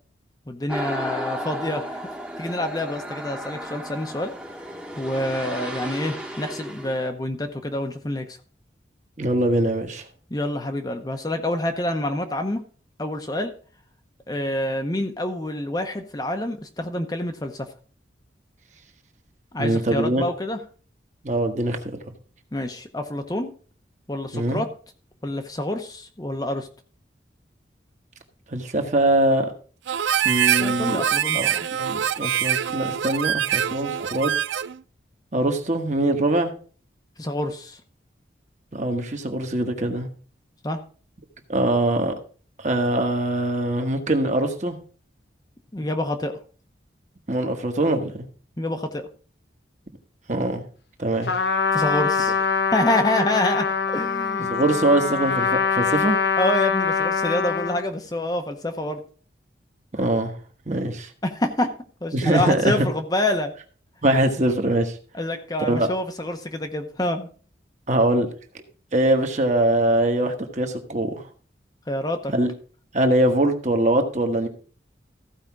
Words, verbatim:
والدنيا فاضيه. تيجي نلعب لعبه يا اسطى كده، هسألك سؤال تسألني سؤال، ويعني ايه نحسب بوينتات وكده ونشوف مين اللي هيكسب. يلا بينا يا باشا. يلا حبيب قلبي، هسألك اول حاجه كده عن معلومات عامه. اول سؤال، آه مين اول واحد في العالم استخدم كلمه فلسفه؟ عايز مم، طب اختيارات بقى ادينا. وكده. اه اديني اختيارات. ماشي، افلاطون ولا مم. سقراط ولا فيثاغورس ولا ارسطو؟ فلسفة. لا تقول لي مم. افلاطون طبعا. أف- أفلاط لا استنى، أفلاطون، سقراط، أرسطو، مين الرابع؟ فيثاغورس. اه مش في سقراط كده كده. صح. آه. آه. ممكن أرسطو. اجابه خاطئه. مول أفلاطون ولا ايه؟ اجابه خاطئه. اه تمام. فيثاغورس. فيثاغورس هو استخدم في الف- فلسفة. اه يا ابني، بس بص رياضه وكل حاجه، بس هو اه فلسفه برضه. اه ماشي. خش كده واحد صفر، خد بالك. واحد صفر ماشي. قال لك مش هو طب فيثاغورس كده كده ها. هقول لك ايه يا باشا. هي وحدة قياس القوة. خياراتك. هل هل هي فولت ولا وات ولا ني-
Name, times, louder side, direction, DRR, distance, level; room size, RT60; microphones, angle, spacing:
voice 1, 0.5-2.0 2.4-4.3 5.0-8.4 10.3-12.6 13.0-13.5 14.3-17.7 19.5-20.6 22.5-23.5 24.1-24.7 25.2-26.7 30.6-31.6 37.2-37.8 40.6-40.8 45.7-46.3 48.6-49.1 51.7-52.3 52.7-54.5 56.4-59.0 61.2-61.7 62.0-63.5 65.1-67.3 71.9-72.3, left 1 dB, 20° left, 6 dB, 0.8 m, -27 dB
sound 1, 0.7-7.1, equal, 5° right, 1.0 m, -34 dB
voice 2, 9.2-10.0 19.6-20.2 21.2-22.0 24.3-24.6 28.5-29.5 30.2-31.0 31.3-31.4 31.7-34.3 35.3-36.5 38.7-40.1 41.5-42.1 42.6-44.8 47.3-48.3 50.3-50.6 51.0-51.3 54.4-56.2 59.9-60.3 60.7-61.1 62.1-62.9 64.0-65.0 65.6-65.9 67.9-68.3 68.9-71.1 72.3-72.5 72.9-74.5, right 1 dB, 40° right, 5 dB, 1.3 m, -22 dB
Harmonica, 29.9-34.8, right 9 dB, 85° right, 0.4 m, -24 dB
Trumpet, 51.3-57.9, left 5 dB, 70° left, 0.9 m, -24 dB
14.5 x 5.0 x 4.7 m, 0.41 s
head